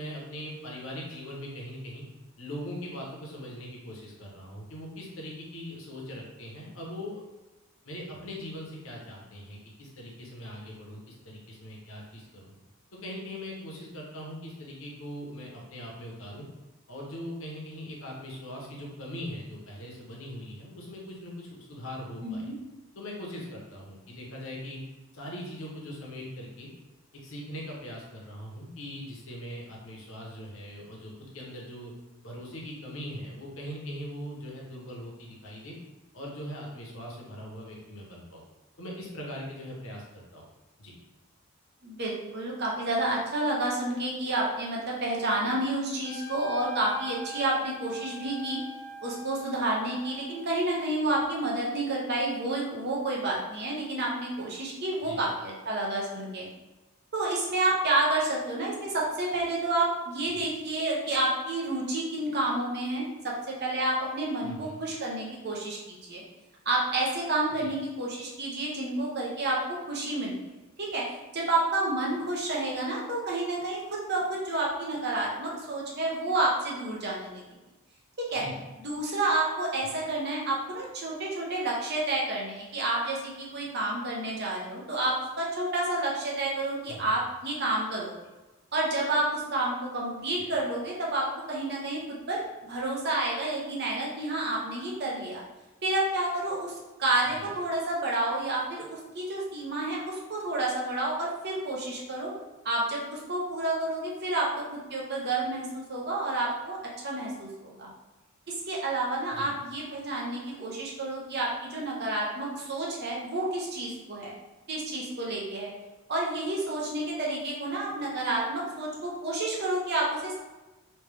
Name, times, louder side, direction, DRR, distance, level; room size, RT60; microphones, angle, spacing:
voice 1, 0.0-2.0 2.4-7.2 7.8-12.5 13.0-16.5 16.9-22.5 23.0-24.8 25.1-26.7 27.2-31.9 32.2-35.8 36.1-38.5 38.8-40.0 40.3-40.4 40.8-41.0 55.0-55.2 60.3-60.4 64.4-64.8 67.6-67.7 78.4-78.6 86.9-87.2 97.4-97.5 109.3-109.5, equal, 60° left, -2 dB, 0.9 m, -41 dB
voice 2, 22.2-22.5 41.8-48.6 49.0-56.5 57.1-66.2 66.6-70.4 70.8-77.4 78.2-78.4 78.8-88.1 88.7-95.4 95.8-102.3 102.6-107.9 108.5-114.3 114.7-115.7 116.1-120.3, right 2 dB, 45° right, -3 dB, 0.8 m, -30 dB
Trumpet, 46.0-50.7, left 1 dB, 15° left, 0.5 m, -43 dB
3.2 x 2.8 x 3.3 m, 1.1 s
head